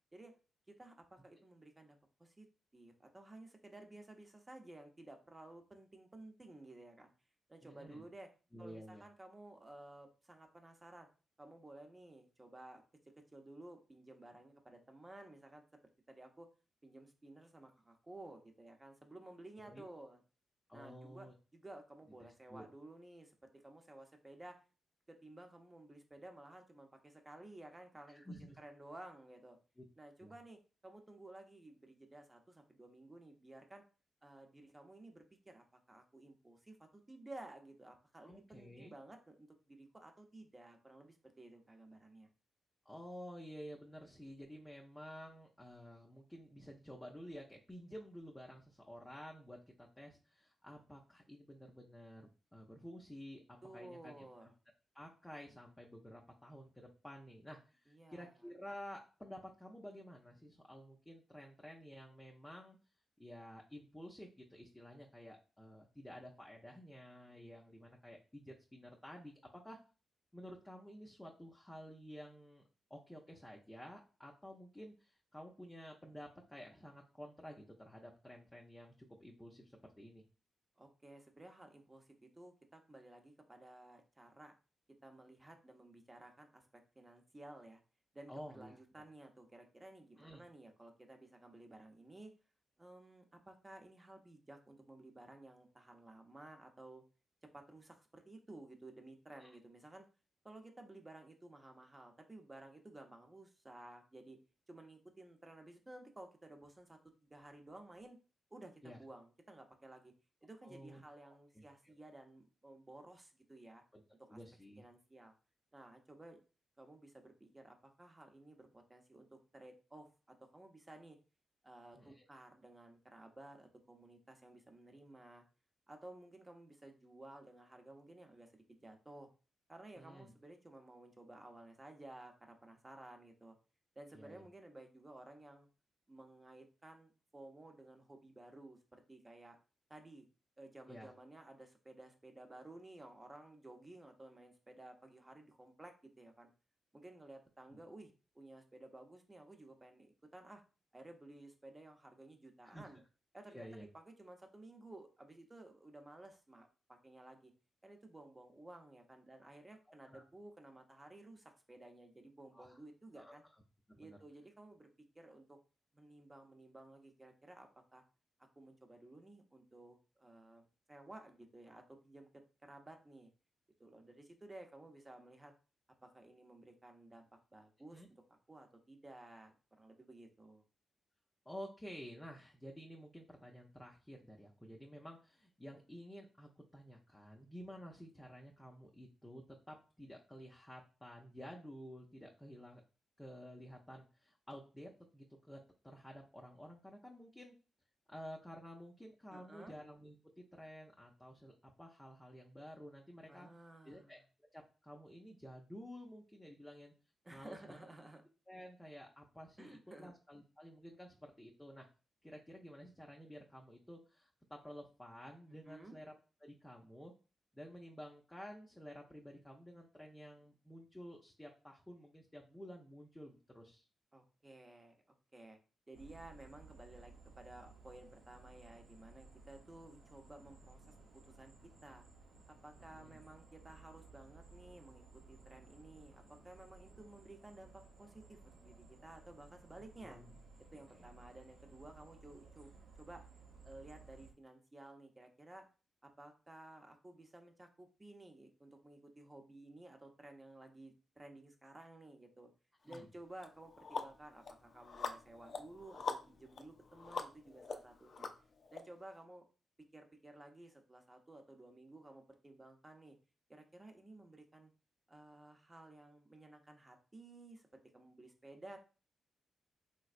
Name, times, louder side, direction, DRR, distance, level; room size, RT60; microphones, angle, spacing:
voice 1, 0.7-2.5 2.7-7.1 7.5-8.3 8.6-11.1 11.4-12.8 13.2-15.6 16.1-16.5 16.8-20.2 20.7-24.6 25.1-29.6 30.0-33.8 34.2-42.3 53.6-54.5 57.9-58.3 80.8-84.5 85.0-87.8 88.1-92.3 92.8-97.0 97.5-100.1 100.4-104.4 104.7-107.0 107.3-108.2 108.5-110.1 110.4-113.8 114.2-114.4 114.8-115.3 115.7-116.4 116.8-120.1 120.4-121.2 121.6-125.4 125.9-129.3 129.7-133.6 134.0-135.7 136.1-139.6 139.9-140.3 140.6-146.5 146.9-150.6 150.9-153.0 153.3-157.5 157.8-163.4 164.0-164.9 165.1-165.6 165.9-168.0 168.4-172.3 172.6-173.3 173.8-175.5 176.0-178.0 178.5-180.6 199.3-199.8 203.3-204.2 207.2-208.2 209.6-210.1 215.6-215.9 224.1-224.9 225.3-225.6 225.9-231.0 231.3-232.0 232.5-240.2 240.7-243.2 243.6-245.6 246.0-252.5 252.8-258.3 258.7-259.4 259.9-263.2 263.5-264.7 265.1-267.6 267.9-268.8, right 2 dB, 20° right, 4 dB, 0.7 m, -55 dB
voice 2, 7.6-8.1 8.5-9.0 19.6-19.8 20.7-21.3 22.2-22.7 28.1-28.6 29.8-29.9 30.2-30.3 38.2-38.9 42.9-54.3 54.9-62.8 63.2-69.8 70.3-72.6 72.9-80.2 88.3-88.8 90.2-90.4 99.3-99.6 108.8-109.0 110.6-111.9 113.9-114.0 114.3-114.9 122.0-122.3 130.0-130.3 134.1-134.5 140.9-141.1 147.7-147.8 152.6-153.0 153.5-153.9 160.1-160.2 162.5-162.8 163.2-163.4 163.9-164.2 177.9-178.1 181.5-192.8 193.2-197.5 198.1-203.5 203.8-204.2 204.5-206.9 207.3-207.9 208.5-211.8 212.2-216.1 216.4-217.1 217.5-223.9 232.8-233.2 240.0-240.3 240.7-241.0 252.9-253.1, equal, 10° left, -1 dB, 0.6 m, -52 dB
sound 1, 225.9-244.3, right 4 dB, 85° right, 0.8 m, -59 dB
Tick Tock Manipulated, 252.9-253.0 253.4-258.8, left 5 dB, 55° left, 0.4 m, -44 dB
3.4 x 3.1 x 2.5 m, 0.34 s
cardioid pair, 80°, 0 cm